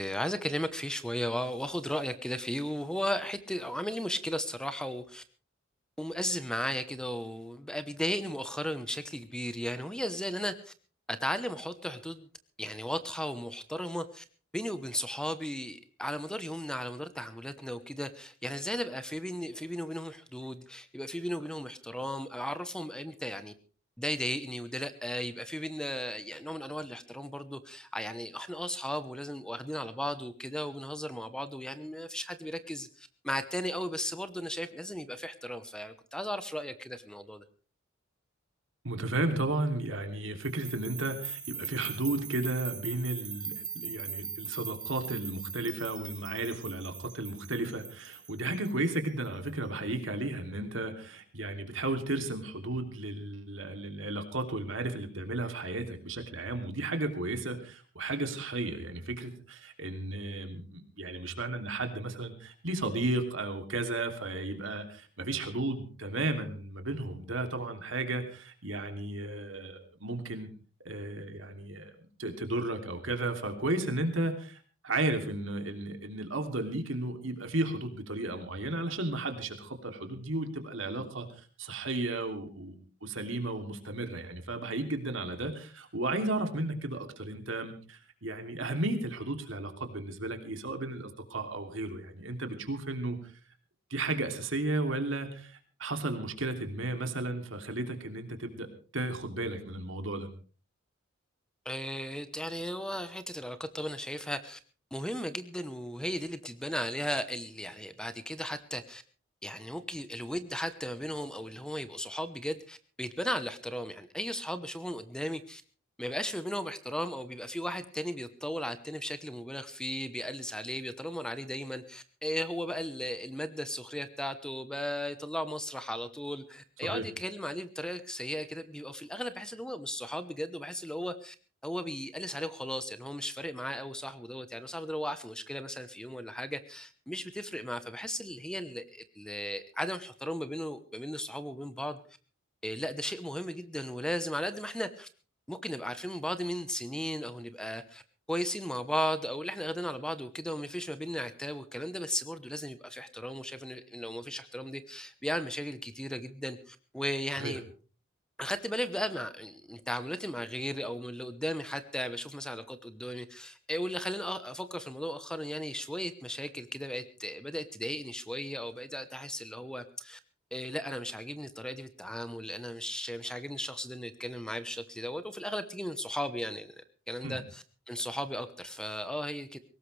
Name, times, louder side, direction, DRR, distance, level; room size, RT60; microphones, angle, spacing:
voice 1, 0.0-5.2 6.0-10.7 11.1-12.3 12.6-14.2 14.5-23.5 24.0-37.4 101.6-104.6 104.9-109.0 109.4-115.6 116.0-131.3 131.6-142.0 142.6-145.1 145.5-148.0 148.3-157.6 158.4-170.2 170.5-179.6, equal, 5° left, 11 dB, 1.0 m, -36 dB
voice 2, 38.8-70.5 70.8-71.9 72.2-81.3 81.6-93.2 93.9-98.7 98.9-100.3 126.8-127.1 157.4-157.5 177.2-177.4, right 2 dB, 75° right, 6 dB, 2.9 m, -34 dB
sound 1, 40.4-49.5, right 7 dB, 20° right, 1.6 m, -41 dB
21.5 x 18.0 x 3.3 m, 0.38 s
head